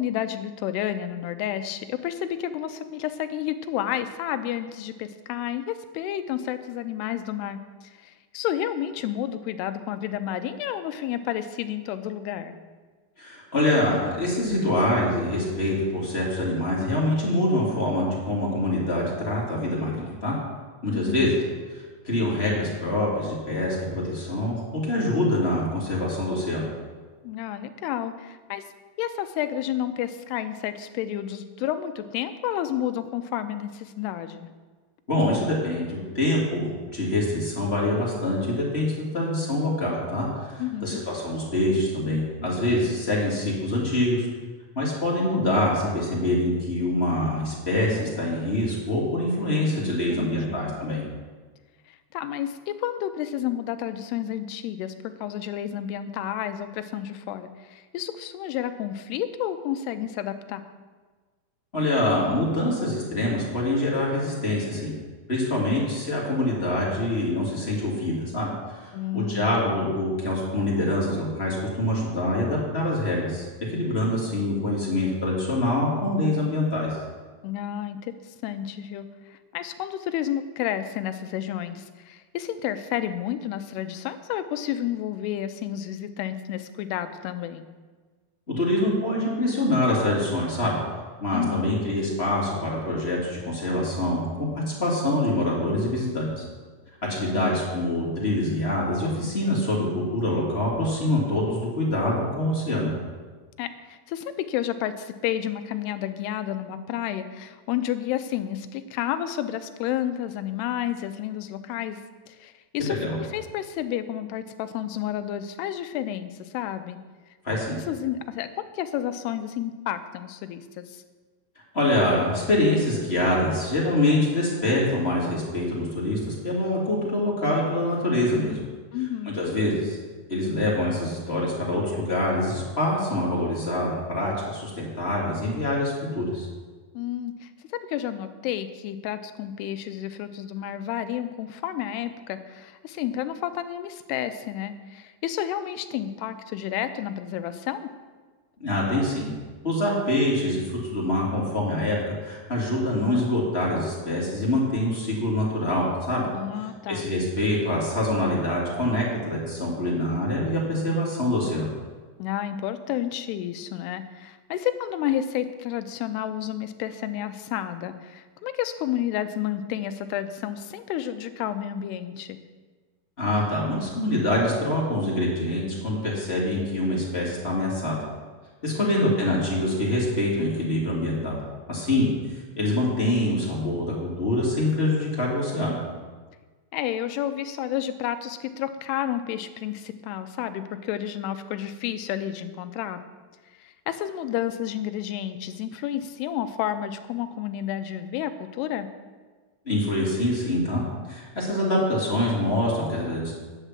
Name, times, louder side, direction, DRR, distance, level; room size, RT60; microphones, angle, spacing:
voice 1, 0.0-12.6 20.8-21.3 27.2-28.6 29.0-34.5 40.6-41.0 49.8-50.7 52.1-60.6 68.9-69.9 77.4-78.2 78.4-87.7 91.3-91.8 97.3-97.7 103.6-112.0 112.3-117.0 117.8-121.0 128.9-129.4 136.9-147.9 156.3-157.1 162.2-172.4 178.8-179.3 186.7-193.0 193.6-198.9, left 11 dB, 85° left, 9 dB, 2.6 m, -31 dB
voice 2, 13.2-20.3 20.8-21.4 22.0-26.7 35.1-44.3 44.7-51.0 61.7-64.9 65.3-77.0 88.5-90.8 91.2-96.4 97.1-102.9 112.8-113.2 117.4-117.8 121.7-128.6 129.2-130.0 130.3-136.5 148.6-149.3 149.6-156.3 156.9-161.7 173.2-178.0 178.6-181.4 181.7-182.1 182.5-185.8 199.6-200.8 201.1-203.5, left 1 dB, 30° left, -4 dB, 1.1 m, -25 dB
9.2 x 8.1 x 7.3 m, 1.4 s
omnidirectional pair, 4.8 m